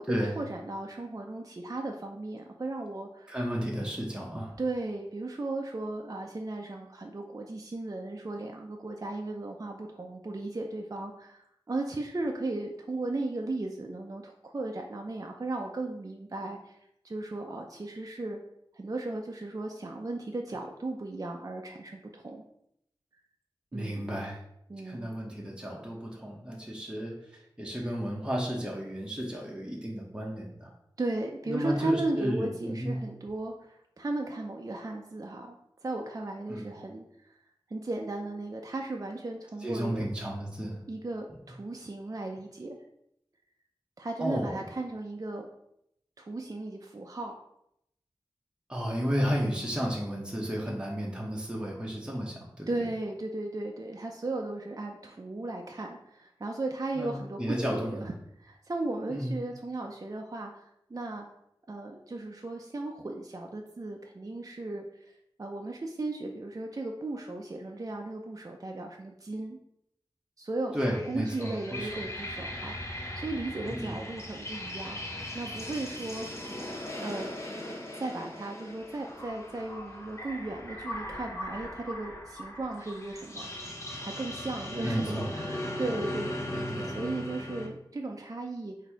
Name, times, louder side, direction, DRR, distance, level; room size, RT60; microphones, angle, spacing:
voice 1, 0.0-3.3 4.6-16.8 17.0-18.4 18.7-22.4 23.7-24.1 24.7-25.1 31.0-37.0 37.7-40.1 40.9-42.8 44.0-45.5 46.2-47.3 52.7-57.4 57.7-58.1 58.4-61.2 61.7-65.1 65.4-69.6 70.4-76.3 77.0-77.3 78.0-83.5 84.0-86.6 86.9-88.7, right 2 dB, 40° right, 1 dB, 0.4 m, -36 dB
voice 2, 3.3-4.5 23.7-24.4 24.8-30.7 31.5-33.0 36.5-36.8 39.6-40.8 44.2-44.6 48.7-52.7 56.9-58.1 59.1-59.3 70.7-71.9 73.6-74.0 84.8-85.3 86.5-87.0, equal, 10° right, -3 dB, 0.9 m, -33 dB
sound 1, 70.7-87.7, left 1 dB, 35° left, 0.8 m, -39 dB
4.0 x 2.7 x 4.5 m, 0.77 s
wide cardioid pair, 60°, 9 cm